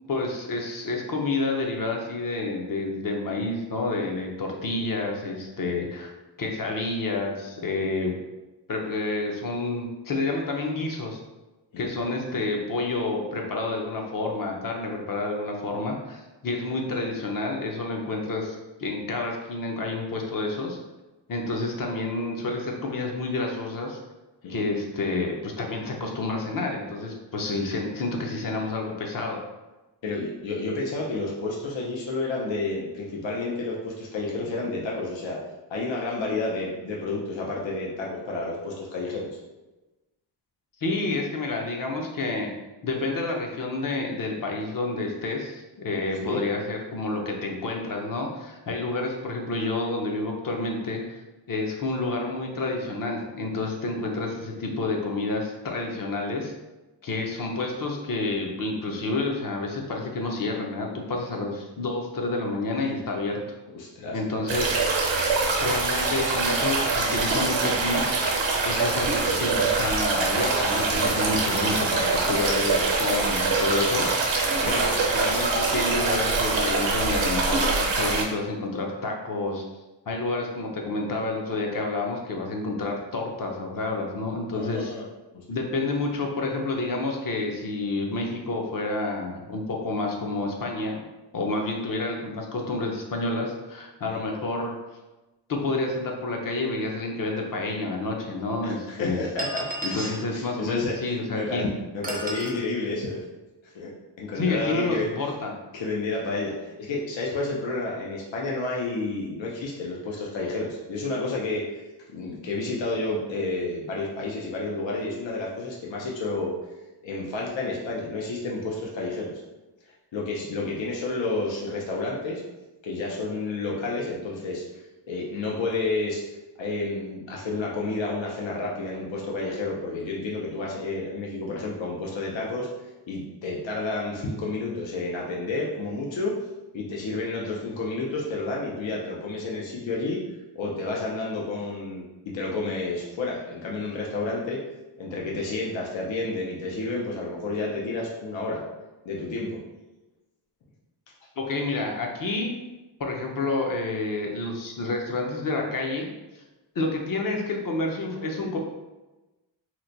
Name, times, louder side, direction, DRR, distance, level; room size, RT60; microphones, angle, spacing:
voice 1, 0.1-6.1 6.4-8.1 8.7-11.2 11.8-20.8 21.3-24.0 24.5-29.4 40.8-42.5 42.8-51.2 51.5-56.5 57.0-63.4 64.1-64.8 65.6-68.3 68.6-74.1 74.7-79.6 80.1-84.9 85.5-91.0 91.3-94.8 95.5-99.2 99.8-101.7 104.4-105.5 151.4-152.5 153.0-156.1 156.7-158.6, left 2 dB, 50° left, 1 dB, 0.6 m, -29 dB
voice 2, 30.0-35.4 35.7-39.3 46.2-46.4 63.7-64.2 74.6-74.8 84.5-85.0 85.3-85.4 94.1-94.2 98.6-101.7 101.9-103.2 103.7-103.9 104.2-105.0 105.7-111.6 112.1-116.5 117.0-119.3 120.1-122.4 122.8-124.6 125.1-126.2 126.6-132.7 133.1-136.3 136.7-140.2 140.5-144.6 145.0-148.6 149.0-149.6, left 3 dB, 90° left, -3 dB, 0.7 m, -30 dB
sound 1, 64.5-78.2, right 3 dB, 75° right, 0.8 m, -24 dB
sound 2, 97.4-97.5 98.4-98.5 99.4-100.2 102.0-102.6, right 2 dB, 20° right, 0.4 m, -33 dB
2.9 x 2.1 x 3.8 m, 1.1 s
wide cardioid pair, 115°, 44 cm